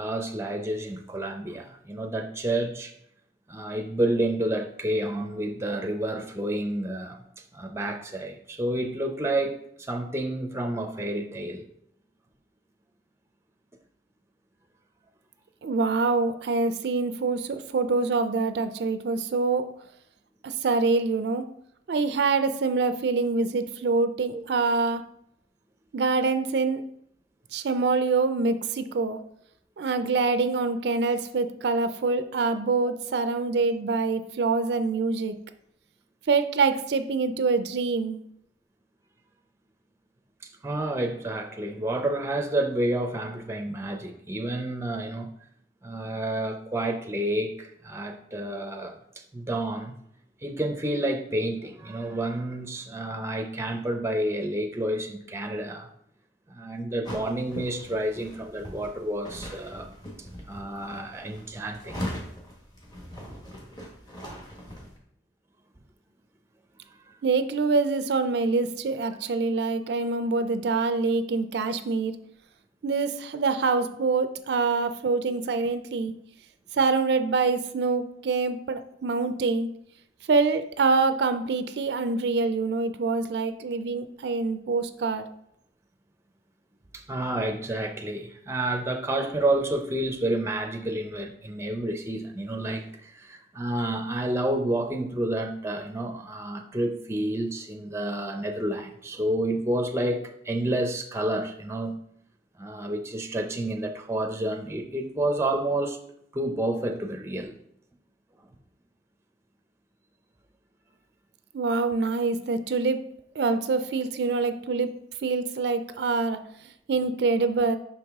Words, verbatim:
Las Lajes in Colombia. You know that church, uh, it built into that cayon with the river flowing uh, uh, backside. So it looked like something from a fairy tale. Wow, I have seen pho- photos of that actually. It was so surreal, you know. I had a similar feeling visit floating uh, gardens in Chemolio, Mexico, uh, gliding on canals with colorful uh, boats surrounded by flowers and music. Felt like stepping into a dream. Ah, exactly. Water has that way of amplifying magic. Even uh, you know, uh, quiet lake at uh, dawn, it can feel like painting. You know, once uh, I camped by Lake Lois in Canada, and that morning mist rising from that water was uh, uh, enchanting. Lake Louise is on my list actually. Like I remember the Dal Lake in Kashmir. This the houseboat uh, floating silently, surrounded by snow-capped mountain, felt uh, completely unreal. You know, it was like living in postcard. Ah, exactly. Uh, the Kashmir also feels very magical in in every season. You know, like uh, I loved walking through that uh, you know uh, trip fields in the Netherlands. So it was like endless colors. You know, uh, which is stretching in that horizon. It, it was almost too perfect to be real. Wow, nice. The tulip also feels, you know, like tulip feels like are incredible.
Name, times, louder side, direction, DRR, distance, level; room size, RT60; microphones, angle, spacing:
voice 1, 0.0-2.9 3.5-7.2 7.5-11.6 40.6-45.3 45.8-49.0 49.3-50.0 50.4-55.9 56.5-59.9 60.5-62.0 86.9-102.0 102.6-106.0 106.3-107.6, right 1 dB, 15° right, 4 dB, 0.5 m, -29 dB
voice 2, 15.6-19.7 20.4-21.5 21.9-25.0 25.9-26.8 27.5-29.2 29.8-35.4 36.3-38.2 67.2-72.2 72.8-76.1 76.7-79.7 80.3-85.3 111.5-113.0 113.4-116.4 116.9-117.8, right 4 dB, 70° right, 10 dB, 0.4 m, -25 dB
Cloth Flapping On A Clothesline Thickly, 57.0-65.0, equal, 25° left, 1.2 m, -40 dB
5.6 x 4.7 x 3.5 m, 0.73 s
head